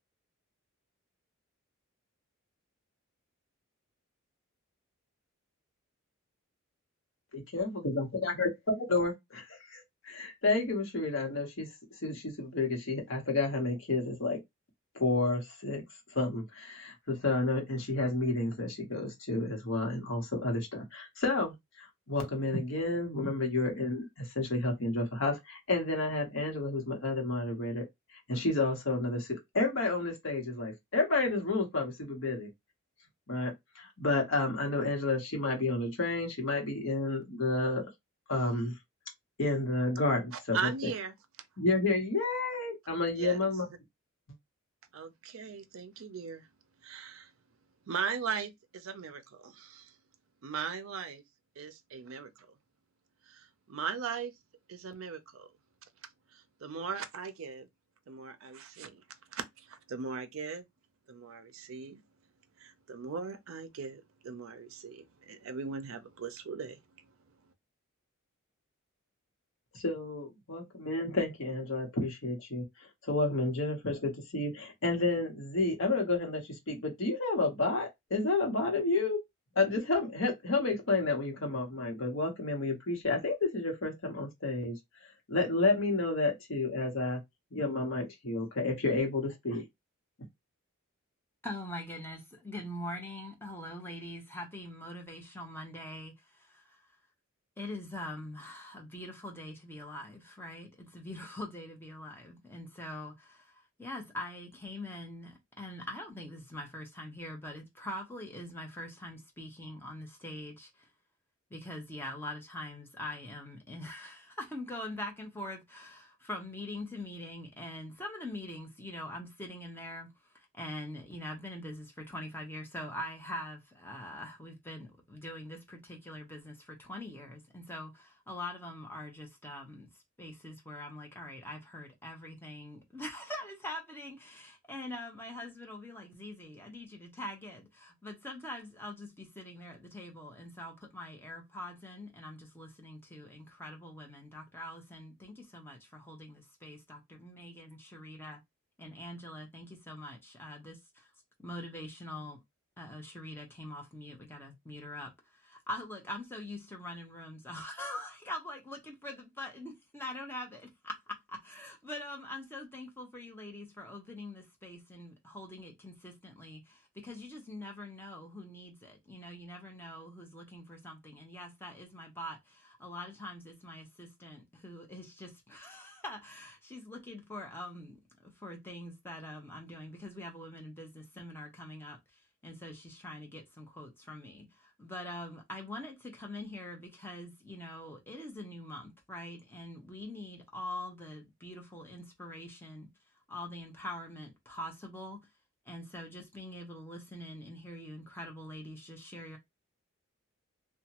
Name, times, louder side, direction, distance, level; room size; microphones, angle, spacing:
voice 1, 7.3-11.7 12.0-14.4 15.0-15.8 16.1-27.8 28.3-32.5 33.3-37.9 38.3-38.7 39.4-40.6 40.8-40.9 41.6-43.7 69.7-72.6 73.0-76.4 76.7-79.2 79.5-84.7 85.3-87.2 87.5-89.6, left 2 dB, 65° left, 1.0 m, -30 dB
voice 2, 40.3-41.1 43.1-43.4 44.9-46.5 46.8-47.3 47.9-49.9 50.4-51.2 51.6-52.5 53.3-54.3 54.7-55.5 56.3-57.7 58.1-59.0 59.3-60.6 61.1-62.0 62.6-67.1, right 6 dB, 70° right, 0.5 m, -39 dB
voice 3, 91.4-96.8 97.6-110.9 111.5-129.9 130.2-148.4 148.8-151.0 151.4-152.4 152.8-178.0 178.2-192.9 193.3-195.3 195.7-199.4, left 1 dB, 10° left, 0.8 m, -44 dB
2.8 x 2.2 x 2.8 m
head